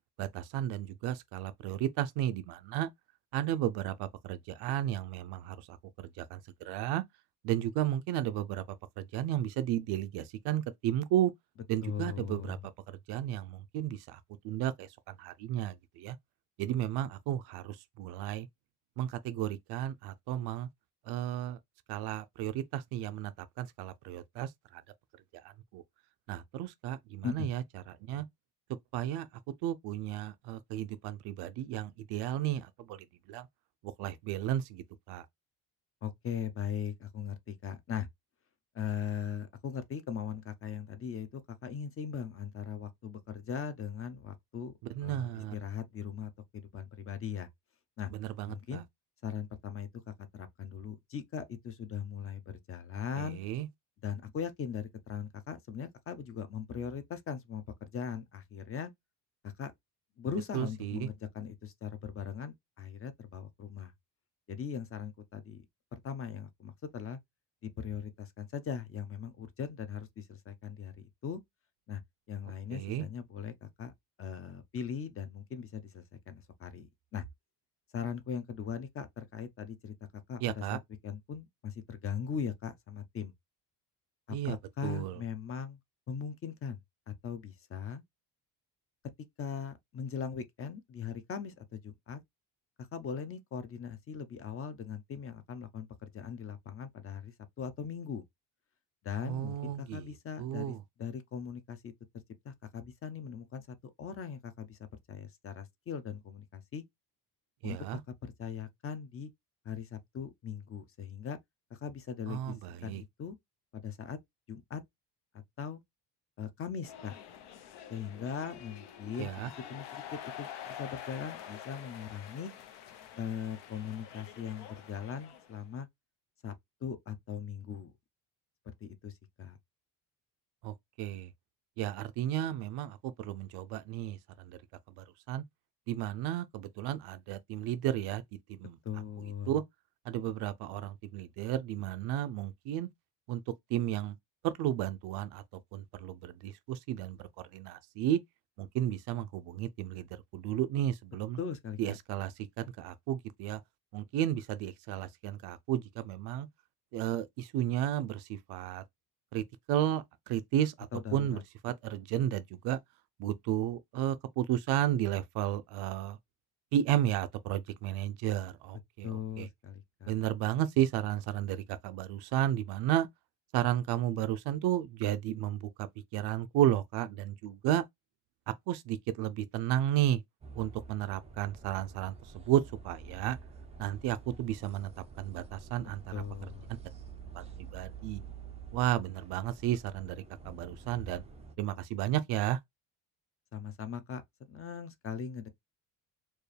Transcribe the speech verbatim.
batasan dan juga skala prioritas nih, di mana ada beberapa pekerjaan yang memang harus aku kerjakan segera dan juga mungkin ada beberapa pekerjaan yang bisa didelegasikan ke timku dan juga ada Betul. beberapa pekerjaan yang mungkin bisa aku tunda keesokan harinya gitu ya. Jadi memang aku harus mulai mengkategorikan atau meng, eee, skala prioritas nih ya, menetapkan skala prioritas terhadap pekerjaanku. Nah terus Kak, gimana Mhm. ya caranya supaya aku tuh punya, eee, kehidupan pribadi yang ideal nih atau boleh dibilang work life balance gitu, Kak. Oke, baik, aku ngerti, Kak. Nah, eee, aku ngerti kemauan Kakak yang tadi, yaitu Kakak ingin seimbang antara waktu bekerja dengan waktu, eee, Bener, istirahat di rumah atau kehidupan pribadi ya. Nah, bener banget, mungkin Kak. saran pertama itu Kakak terapkan dulu, jika itu sudah mulai berjalan Oke, dan aku yakin dari keterangan Kakak sebenarnya Kakak juga memprioritaskan semua pekerjaan. Akhirnya Kakak berusaha betul untuk sih. mengerjakan itu secara berbarengan, akhirnya terbawa ke rumah. Jadi yang saranku tadi pertama yang aku maksud adalah diprioritaskan saja yang memang urgent dan harus diselesaikan di hari itu. Nah, yang lainnya Oke, sisanya boleh Kakak, eee, pilih dan mungkin bisa diselesaikan esok hari. Nah, saranku yang kedua nih Kak, terkait tadi cerita Kakak iya, pada saat Kak. weekend pun masih terganggu ya Kak sama tim. Iya, Apakah betul. memang memungkinkan atau bisa ketika menjelang weekend di hari Kamis atau Jumat, Kakak boleh nih koordinasi lebih awal dengan tim yang akan melakukan pekerjaan di lapangan pada hari Sabtu atau Minggu. Dan mungkin Oh, Kakak bisa gitu. dari dari komunikasi itu tercipta, Kakak bisa nih menemukan satu orang yang Kakak bisa percaya secara skill dan komunikasi untuk Ya. Kakak percayakan di hari Sabtu, Minggu, sehingga Kakak bisa Oh, delegasikan baik. itu pada saat Jumat atau, eee, Kamis, Kak. Sehingga mungkin Ya. sedikit demi sedikit itu bisa berjalan, bisa mengurangi, eee, komunikasi yang berjalan selama Sabtu atau Minggu. Seperti itu sih, Kak. Oke. Ya, artinya memang aku perlu mencoba nih saran dari Kakak barusan, di mana kebetulan ada tim leader ya di tim aku itu Betul. ada beberapa orang tim leader di mana mungkin untuk tim yang perlu bantuan ataupun perlu berdiskusi dan berkoordinasi mungkin bisa menghubungi tim leaderku dulu nih sebelum Betul sekali, Kak. dieskalasikan ke aku gitu ya. Mungkin bisa dieskalasikan ke aku jika memang eh, isunya bersifat kritikal, kritis Atau ataupun darurat. bersifat urgent dan juga butuh, eee, keputusan di level, eee, P M ya atau project manager. Oke, Betul oke. sekali, Kak. Bener banget sih saran-saran dari Kakak barusan, di mana saran kamu barusan tuh jadi membuka pikiranku loh, Kak, dan juga aku sedikit lebih tenang nih untuk menerapkan saran-saran tersebut supaya nanti aku tuh bisa menetapkan batasan antara Betul. pekerjaan dan kehidupan pribadi. Wah, bener banget sih saran dari Kakak barusan dan terima kasih banyak ya. Sama-sama, Kak. Senang sekali ngede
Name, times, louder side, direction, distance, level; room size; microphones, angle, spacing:
voice 1, 0.2-2.9 3.3-6.4 6.6-7.0 7.4-8.6 9.0-11.3 11.7-12.6 13.1-14.2 14.4-14.9 15.2-16.2 16.6-18.5 19.0-20.7 21.1-21.6 21.9-24.8 25.4-25.8 26.3-28.2 28.9-29.3 29.6-33.0 33.3-33.5 34.0-35.3 44.9-45.5 48.2-48.8 53.2-53.7 60.5-61.1 72.7-73.1 80.4-80.8 84.3-84.6 84.8-85.2 99.3-100.0 100.4-100.8 107.6-108.0 112.3-113.0 119.2-119.5 130.6-131.3 131.8-134.2 134.5-134.6 135.0-135.4 135.9-138.2 138.6-138.8 139.5-139.6 140.1-142.9 143.3-143.4 143.7-144.1 144.4-145.4 145.7-147.2 147.5-148.2 148.6-150.1 150.3-151.4 151.8-153.6 153.9-156.5 156.9-158.8 159.3-160.9 161.1-161.4 161.6-162.8 163.2-166.2 166.7-169.5 170.1-173.1 173.5-175.9 176.1-177.8 178.5-180.2 180.6-183.4 183.8-184.9 185.2-186.0 187.3-187.4 187.7-188.2 188.7-191.2 191.6-192.6, right 12 dB, 75° right, 0.5 m, -33 dB
voice 2, 11.8-12.6 27.2-27.5 36.0-38.1 38.7-47.5 48.0-48.1 48.5-48.8 49.2-49.9 50.3-52.4 52.7-53.4 54.0-58.9 59.4-59.7 60.2-63.9 64.5-65.6 65.9-67.2 67.8-70.9 71.2-71.4 71.9-72.0 72.3-73.9 74.2-77.2 77.9-79.9 80.3-80.8 81.0-83.3 84.3-85.8 86.1-86.8 87.1-88.0 89.4-92.2 92.9-98.2 99.0-103.7 104.0-104.8 105.1-106.8 107.6-109.3 109.6-111.4 111.7-112.6 112.8-113.4 113.7-114.2 114.5-114.8 115.6-115.8 116.4-117.2 117.9-122.5 123.2-125.9 126.4-126.5 126.8-127.9 128.8-129.6 138.8-139.6 151.4-152.0 160.9-161.4 169.0-170.2 186.1-186.7 193.5-194.2 194.5-195.5, left 7 dB, 35° left, 0.6 m, -40 dB
sound 1, 116.8-125.6, left 9 dB, 75° left, 0.9 m, -47 dB
sound 2, 180.4-191.5, right 5 dB, 15° right, 0.4 m, -48 dB
4.5 x 2.4 x 3.2 m
cardioid pair, 155°, 40 cm